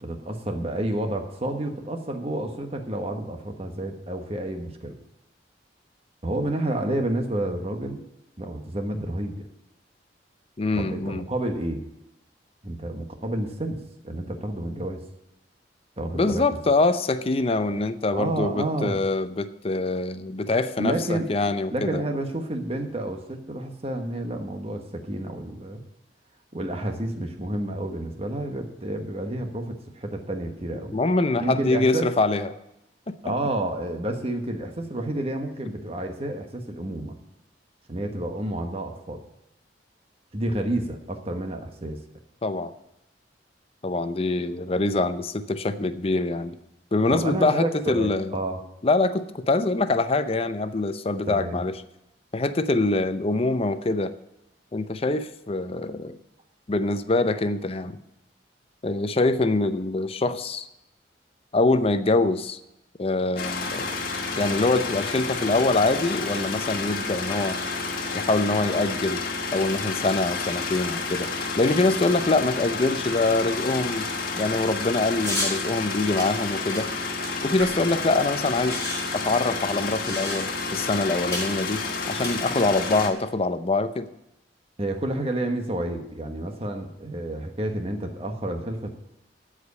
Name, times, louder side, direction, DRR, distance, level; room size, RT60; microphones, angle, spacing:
voice 1, 0.0-5.0 6.2-8.0 8.4-9.5 10.7-11.9 12.6-15.0 16.0-16.4 17.7-17.8 18.1-19.0 20.8-21.3 21.7-25.8 26.5-31.0 31.4-32.1 33.2-37.2 37.9-39.2 40.3-42.0 47.1-48.6 51.3-51.6 84.8-88.9, right 1 dB, 35° right, 4 dB, 1.3 m, -30 dB
voice 2, 10.6-11.3 16.1-22.0 30.9-32.5 33.1-33.2 42.4-42.7 43.8-46.6 46.9-48.4 48.8-51.8 52.3-54.1 54.7-56.2 56.7-58.0 58.8-60.7 61.5-62.6 63.0-64.0 64.4-67.6 68.1-69.2 69.5-71.3 71.6-74.1 74.4-76.9 77.4-78.8 79.1-81.8 82.1-84.1, left 2 dB, 35° left, 11 dB, 0.6 m, -24 dB
sound 1, 63.4-83.1, left 4 dB, 55° left, 1.5 m, -30 dB
sound 2, 75.2-75.6 76.2-78.0 78.2-78.3 78.5-80.7 81.3-81.6 82.1-82.9, left 1 dB, 15° left, 4.8 m, -33 dB
13.5 x 5.0 x 8.2 m, 0.88 s
head